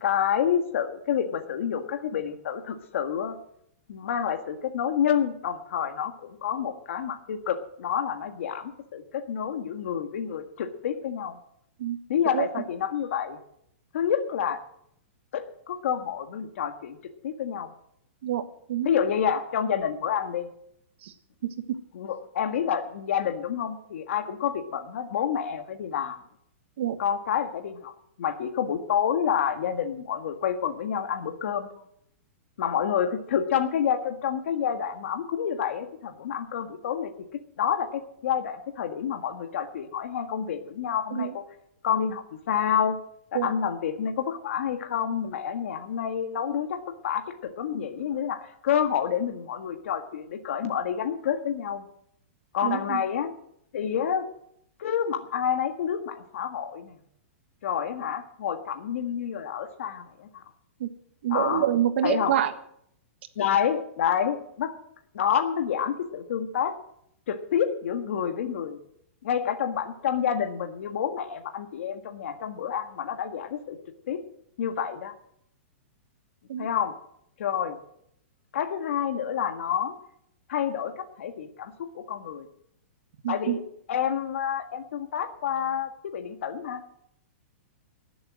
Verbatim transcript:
cái sự cái việc mà sử dụng các thiết bị điện tử thực sự mang lại sự kết nối, nhưng đồng thời nó cũng có một cái mặt tiêu cực, đó là nó giảm cái sự kết nối giữa người với người trực tiếp với nhau. Ừ. Lý do tại sao chị nói như vậy? Thứ nhất là ít có cơ hội với trò chuyện trực tiếp với nhau. Ừ. Ví dụ như là trong gia đình bữa ăn đi, em biết là gia đình đúng không, thì ai cũng có việc bận hết, bố mẹ phải đi làm, ừ. con cái phải đi học, mà chỉ có buổi tối là gia đình mọi người quây quần với nhau ăn bữa cơm. Mà mọi người thực trong cái giai trong cái giai đoạn mà ấm cúng như vậy, cái thời buổi mà ăn cơm buổi tối này, thì cái đó là cái giai đoạn, cái thời điểm mà mọi người trò chuyện hỏi han công việc với nhau. Hôm nay con con đi học làm sao, rồi ừ. anh làm việc hôm nay có vất vả hay không, mẹ ở nhà hôm nay nấu đứa chắc vất vả chắc cực lắm nhỉ, như là cơ hội để mình mọi người trò chuyện, để cởi mở, để gắn kết với nhau. Còn đằng này á thì á cứ mặc ai nấy cái lướt mạng xã hội nè, rồi hả ngồi cạnh nhưng như là ở xa vậy đó. Mỗi người một cái điện thoại. Đấy, đấy, nó, đó nó giảm cái sự tương tác trực tiếp giữa người với người. Ngay cả trong bản trong gia đình mình, như bố mẹ và anh chị em trong nhà trong bữa ăn, mà nó đã giảm cái sự trực tiếp như vậy đó. Thấy không? Rồi, cái thứ hai nữa là nó thay đổi cách thể hiện cảm xúc của con người. Tại vì em em tương tác qua thiết bị điện tử ha.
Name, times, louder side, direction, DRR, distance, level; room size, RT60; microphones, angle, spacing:
voice 1, 0.0-3.4 3.9-6.1 6.4-11.4 12.1-13.4 13.9-14.6 15.3-17.0 17.2-17.7 18.8-20.5 21.9-26.2 27.0-31.7 32.6-37.1 37.6-41.4 41.8-43.0 43.3-51.9 52.5-53.3 53.7-54.3 54.8-56.9 57.6-60.4 61.3-61.7 62.0-62.3 63.4-64.7 65.1-66.7 67.3-68.8 69.2-73.8 74.1-74.2 74.6-75.1 76.6-76.9 77.4-77.8 78.5-79.9 80.5-82.5 83.3-83.6 83.9-86.8, left 8 dB, 65° left, 6 dB, 1.7 m, -28 dB
voice 2, 21.4-21.8 26.8-27.0 41.1-41.3 43.3-43.5 52.6-53.0 60.8-60.9 61.2-62.5 76.5-76.7 83.2-83.6, right 10 dB, 55° right, 10 dB, 1.5 m, -26 dB
18.5 x 7.9 x 7.6 m, 0.71 s
hypercardioid pair, 165°, 7 cm